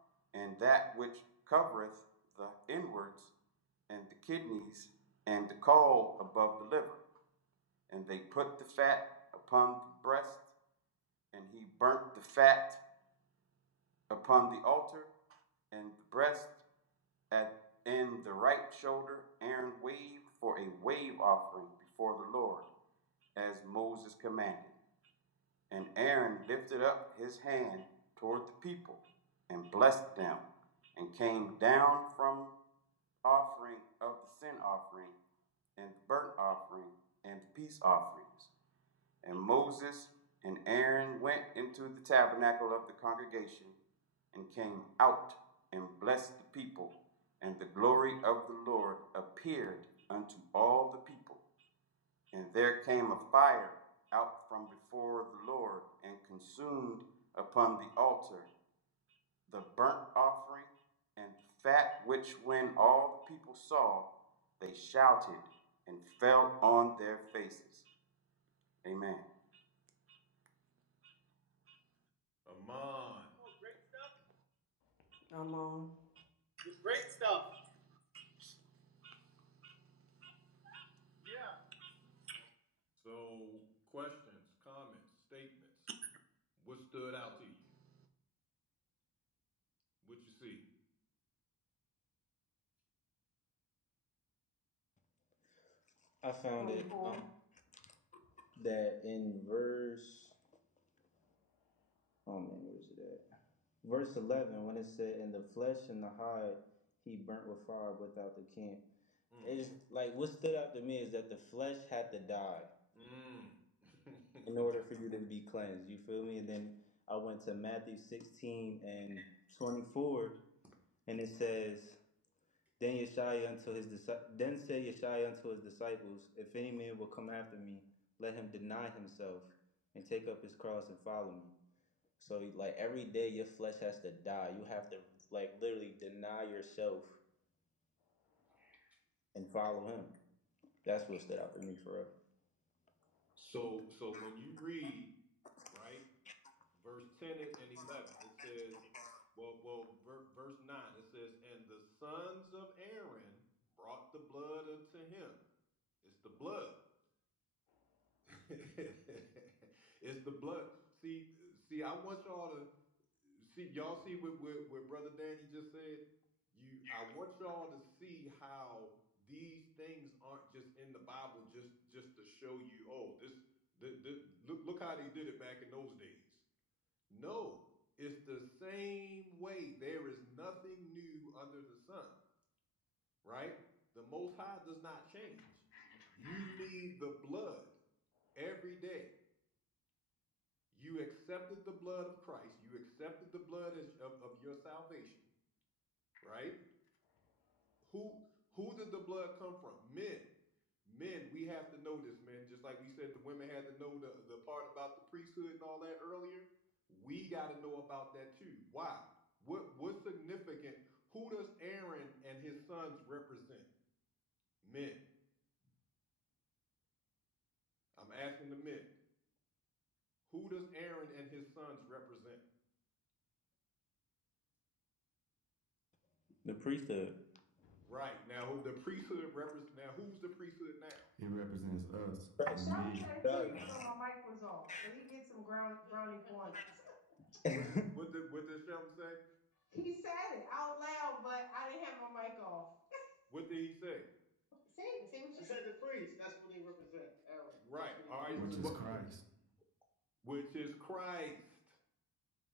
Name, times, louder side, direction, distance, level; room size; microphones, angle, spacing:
voice 1, 0.3-1.1 1.5-1.9 2.4-3.1 3.9-4.9 5.3-6.8 7.9-8.5 8.7-9.0 9.5-9.8 10.0-10.2 11.3-12.0 12.3-12.6 14.2-15.0 15.7-16.4 17.3-17.5 17.9-21.7 22.0-22.6 23.4-24.6 25.7-27.8 28.2-28.7 29.5-30.4 31.0-32.5 33.2-34.1 34.4-35.1 35.8-36.9 37.2-38.0 39.2-40.0 40.4-43.6 44.3-45.1 45.7-46.3 46.5-46.9 47.4-49.8 50.1-50.2 50.5-51.2 52.3-53.7 54.1-54.7 54.9-57.0 57.5-58.4 59.5-60.6 61.2-61.3 61.6-64.0 64.6-65.4 65.9-67.5 68.8-69.2 73.6-74.1 76.6-77.6 78.1-78.5 79.0-79.1 79.6-79.7 80.2-80.3 80.7-80.8 81.3-81.6 81.8-81.9 82.3-82.4, right 6 dB, 35° right, 0.5 m, -34 dB
voice 2, 72.5-73.3 83.0-83.6 83.9-85.0 85.3-85.9 86.6-87.6 90.0-90.6 109.3-109.6 113.0-113.6 113.8-114.8 119.2-119.3 138.5-138.9 143.4-145.1 145.7-146.0 146.8-148.8 149.4-153.4 153.8-155.3 156.0-156.7 158.2-159.4 159.7-160.7 161.0-162.7 163.2-166.0 166.5-168.9 169.3-173.4 173.8-176.4 177.1-177.6 178.0-182.1 183.2-183.5 183.9-185.4 186.1-187.7 188.4-189.0 190.7-195.2 196.2-196.5 197.9-198.2 198.5-200.2 200.9-206.4 206.9-209.0 209.4-210.8 211.1-213.6 214.6-215.0 218.0-218.8 220.3-222.4 227.8-231.1 237.5-239.2 243.3-244.0 247.6-248.7 250.2-251.8, equal, 5° right, 1.0 m, -50 dB
voice 3, 75.3-75.9 96.6-97.2 166.8-167.1 185.2-186.7 227.6-227.9, left 4 dB, 90° left, 0.7 m, -47 dB
voice 4, 96.2-97.2 97.8-97.9 98.6-100.3 102.3-103.2 103.8-106.6 107.1-108.8 109.4-112.7 114.5-116.7 117.1-119.2 119.6-120.3 121.1-122.0 122.8-127.8 128.2-129.4 129.9-131.5 132.2-137.2 139.3-140.1 140.8-142.1 144.1-144.3 145.6-146.3 147.8-148.5 148.9-149.2 226.4-227.1 232.4-232.6 232.9-233.9 234.7-234.9 236.5-236.6 237.4-237.9, left 3 dB, 20° left, 0.5 m, -42 dB
voice 5, 231.2-233.0 248.3-249.0, right 4 dB, 65° right, 0.8 m, -44 dB
voice 6, 232.6-236.5 236.8-236.9 239.7-242.6 242.9-243.0 244.8-247.6 248.0-249.0, left 2 dB, 45° left, 0.9 m, -47 dB
3.4 x 2.4 x 4.1 m
cardioid pair, 70°, 41 cm